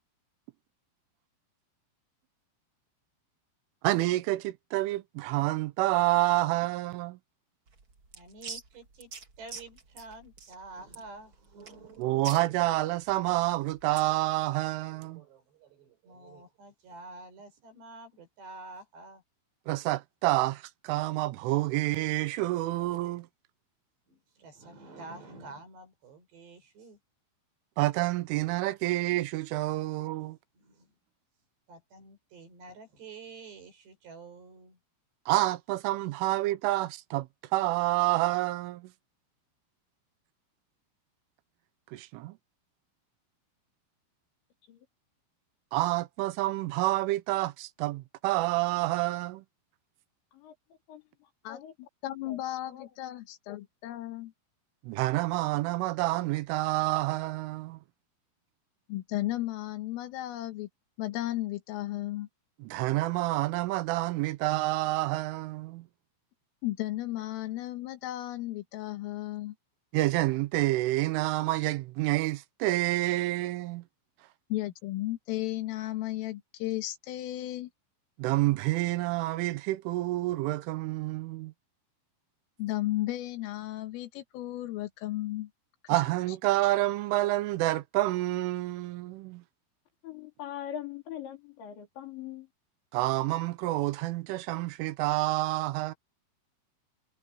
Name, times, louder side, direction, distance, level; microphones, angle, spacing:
voice 1, 3.8-7.2 12.0-15.2 19.7-23.3 27.8-30.4 35.3-38.9 41.9-42.4 45.7-49.5 54.8-57.8 62.6-65.9 69.9-73.8 78.2-81.5 85.9-89.4 92.9-95.9, right 18 dB, 80° right, 3.3 m, -28 dB
sound 1, 7.7-14.2, right 5 dB, 40° right, 2.0 m, -46 dB
voice 2, 8.1-9.1 9.4-12.2 14.9-19.2 24.1-27.0 30.1-30.9 31.7-34.8, right 3 dB, 55° right, 7.5 m, -49 dB
voice 3, 50.9-51.7 52.2-52.4 52.7-53.2 90.0-92.5, left 10 dB, 65° left, 6.0 m, -42 dB
voice 4, 52.0-54.3 58.9-60.7 61.0-62.3 66.6-69.6 74.5-77.7 82.6-85.5 85.9-86.0, left 16 dB, 90° left, 4.1 m, -34 dB
omnidirectional pair, 5.8 m